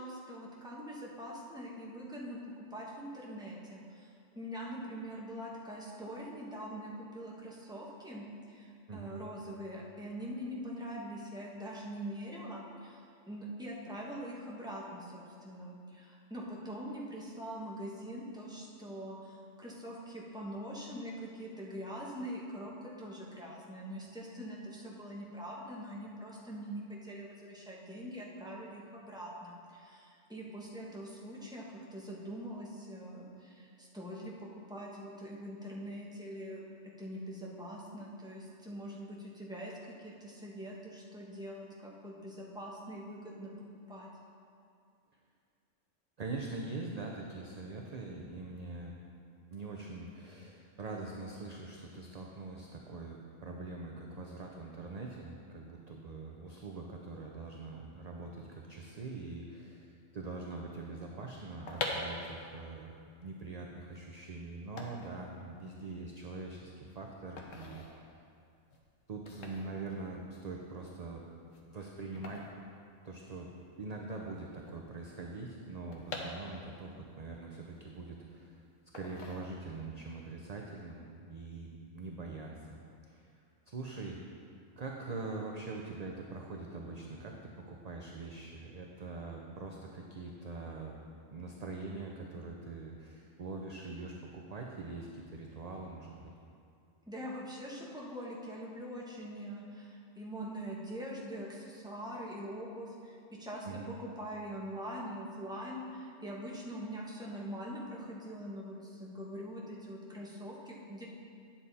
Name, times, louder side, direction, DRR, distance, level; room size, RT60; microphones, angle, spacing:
voice 1, 0.0-2.4 2.7-13.0 13.3-31.6 31.9-36.6 37.0-39.7 40.0-43.5 43.9-44.1 97.1-111.0, equal, 5° right, -4 dB, 1.1 m, -43 dB
voice 2, 8.9-9.2 46.2-48.9 49.5-63.0 63.2-68.1 69.1-71.2 71.7-72.4 73.0-73.5 73.8-78.6 78.9-83.3 83.7-84.2 84.8-90.9 91.3-96.3 103.6-103.9, right 3 dB, 45° right, 0 dB, 0.6 m, -43 dB
sound 1, 61.4-73.5 73.8-73.9 74.1-76.9 77.4-78.4 78.9-79.9 80.3-80.6, left 3 dB, 80° left, 1.3 m, -45 dB
9.7 x 7.2 x 4.1 m, 2.4 s
omnidirectional pair, 1.3 m